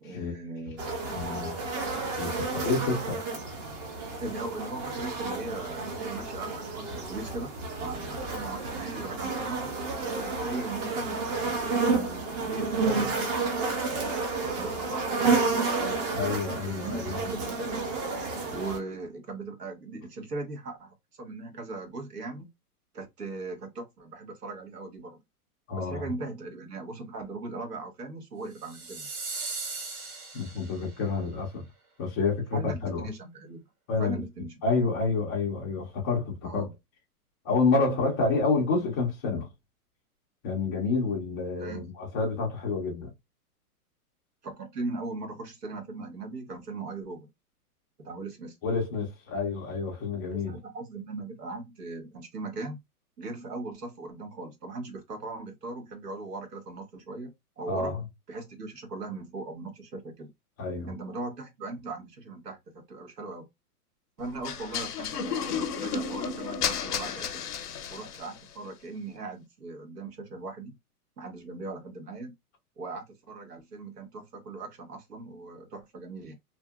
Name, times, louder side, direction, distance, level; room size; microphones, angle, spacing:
voice 1, 0.0-0.8 4.2-7.5 7.8-9.7 10.1-14.1 14.4-17.8 18.5-22.5 22.9-25.2 25.7-29.1 32.3-33.6 34.0-34.6 36.4-36.7 41.6-41.9 44.4-47.3 48.0-48.6 50.3-52.8 53.2-57.3 57.6-58.0 58.3-60.3 60.8-63.5 64.2-67.4 67.9-70.7 71.2-72.3 72.8-76.3, right 3 dB, 85° right, 1.3 m, -39 dB
sound 1, 0.8-18.8, right 3 dB, 30° right, 0.6 m, -31 dB
voice 2, 1.1-1.6 2.2-3.2 16.1-17.2 25.7-26.1 30.3-31.6 32.0-33.0 33.9-34.2 34.6-36.7 37.4-39.5 40.4-43.1 48.6-50.6 57.7-58.0 60.6-60.9, left 4 dB, 15° left, 0.3 m, -28 dB
sound 2, 28.6-31.0, right 4 dB, 65° right, 1.5 m, -38 dB
sound 3, 64.4-68.4, left 7 dB, 85° left, 0.7 m, -32 dB
2.6 x 2.5 x 2.3 m
hypercardioid pair, 135°, 46 cm